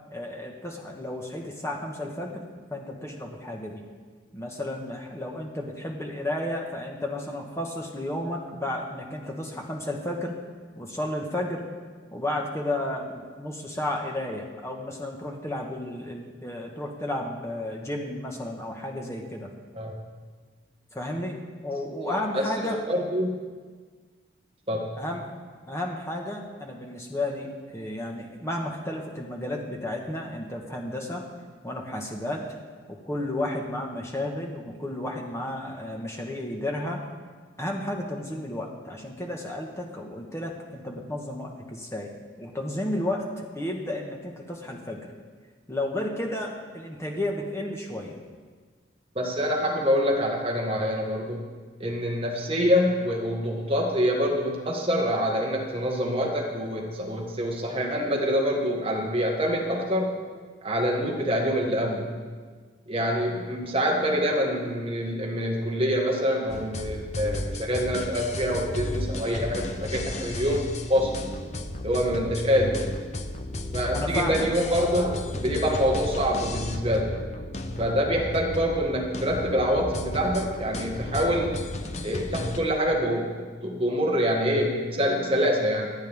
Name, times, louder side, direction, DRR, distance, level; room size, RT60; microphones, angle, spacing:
voice 1, 0.1-2.4 2.7-3.8 4.3-10.4 10.7-11.6 12.1-19.5 20.9-22.8 25.0-25.4 25.7-31.2 31.6-32.4 32.9-37.0 37.6-42.1 42.4-45.1 45.7-48.2 73.9-74.5, left 1 dB, 15° left, 0 dB, 1.5 m, -32 dB
voice 2, 22.0-23.3 24.7-24.9 49.1-51.4 51.8-60.1 60.6-62.1 62.9-71.2 71.8-72.9 73.7-77.1 77.8-81.6 82.0-83.3 83.6-85.9, equal, 30° right, -1 dB, 1.7 m, -26 dB
sound 1, 66.5-82.6, left 1 dB, 35° left, 0.7 m, -34 dB
26.0 x 9.0 x 3.7 m, 1.5 s
head